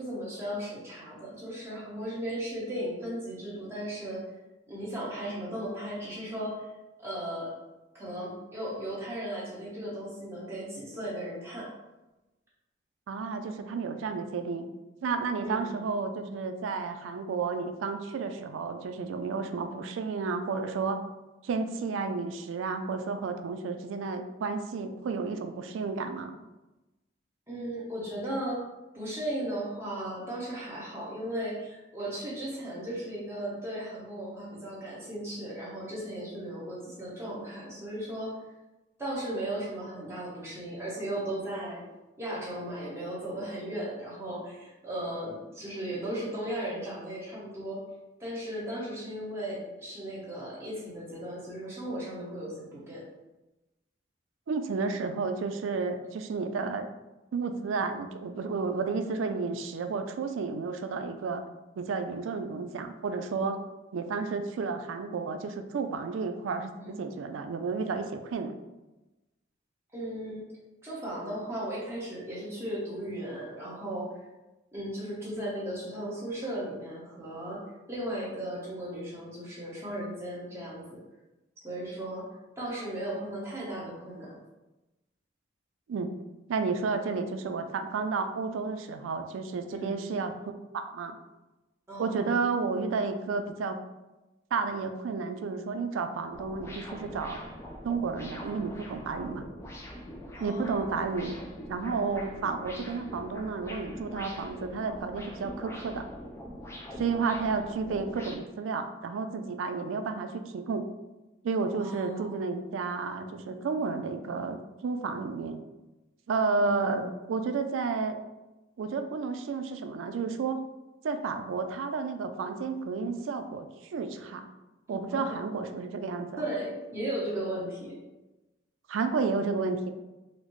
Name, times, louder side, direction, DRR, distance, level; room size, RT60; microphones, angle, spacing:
voice 1, 0.0-4.3 4.7-6.7 7.0-7.5 7.9-11.7 15.4-15.7 27.5-28.6 28.9-38.3 39.0-41.8 42.2-47.8 48.2-53.0 66.8-67.1 69.9-70.4 70.8-74.1 74.7-77.6 77.9-81.0 81.6-82.3 82.6-84.4 89.7-90.0 91.9-92.3 100.3-101.2 111.8-112.4 116.6-117.1 124.9-125.4 126.4-128.0, right 1 dB, 15° right, -7 dB, 0.9 m, -36 dB
voice 2, 13.1-14.7 15.0-21.0 21.4-26.4 54.5-56.9 57.3-61.4 61.8-63.6 63.9-68.5 85.9-86.1 86.5-90.3 90.7-91.2 92.0-93.8 94.5-97.4 97.8-99.5 100.4-101.4 101.7-106.1 107.0-110.8 111.4-115.6 116.3-118.2 118.8-120.6 121.0-124.5 124.9-126.4 128.9-129.9, right 4 dB, 90° right, 7 dB, 0.3 m, -32 dB
sound 1, 96.3-108.4, equal, 15° left, 0.3 m, -43 dB
3.9 x 2.0 x 3.1 m, 1.0 s
head